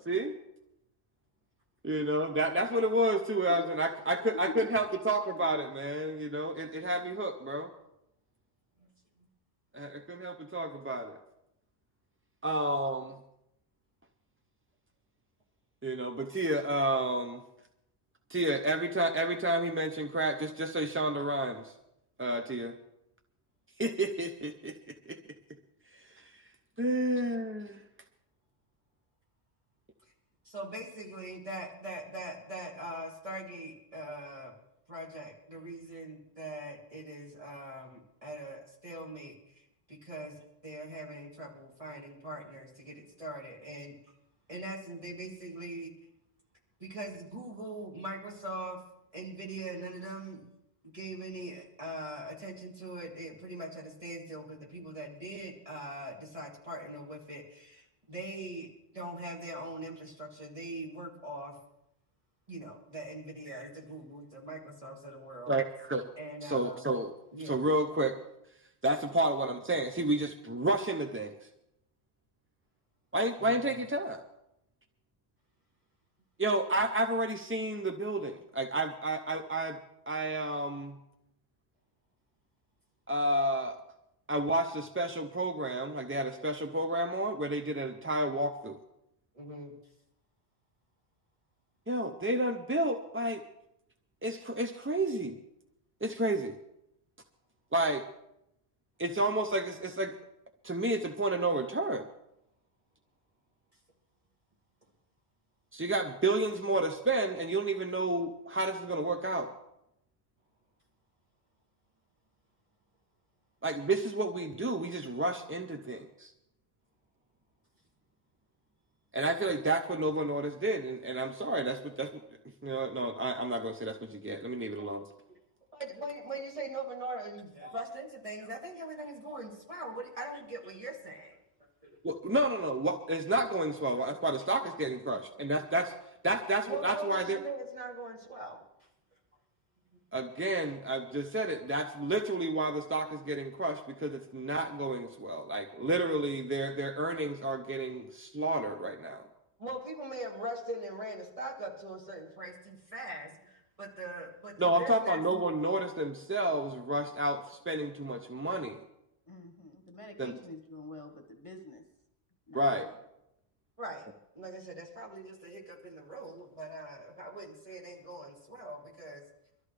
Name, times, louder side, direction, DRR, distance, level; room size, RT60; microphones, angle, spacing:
voice 1, 1.8-7.7 9.7-11.2 12.4-13.2 15.8-17.4 18.3-21.7 22.2-22.7 23.8-25.2 25.9-26.4 26.8-27.8 65.5-66.1 66.4-67.1 67.4-68.2 68.8-71.4 73.1-74.2 76.4-79.8 80.1-81.0 83.1-83.8 84.3-88.8 91.9-93.4 94.2-95.3 96.0-96.5 97.7-98.0 99.0-100.1 100.6-102.1 105.7-109.5 113.6-116.3 119.1-122.1 122.6-125.0 132.0-135.9 136.2-137.4 140.1-149.2 154.6-158.8 160.2-160.3 162.5-162.9, right 1 dB, 15° right, 5 dB, 0.4 m, -31 dB
voice 2, 2.9-4.6 159.3-161.8 162.5-162.9, left 2 dB, 30° left, 3 dB, 1.4 m, -46 dB
voice 3, 30.4-34.5 34.9-40.3 40.6-44.1 44.5-45.9 46.8-48.8 49.1-50.5 50.9-61.6 62.5-65.6 66.2-66.9 67.3-67.5 73.4-73.7 89.3-89.7 124.8-124.9 125.7-131.4 131.8-132.0 133.9-134.0 134.4-134.5 134.9-135.5 136.6-138.9 149.6-155.2 163.8-164.1 164.3-169.2, right 1 dB, 30° right, -3 dB, 3.0 m, -42 dB
23.0 x 13.5 x 3.3 m, 0.82 s
omnidirectional pair, 1.1 m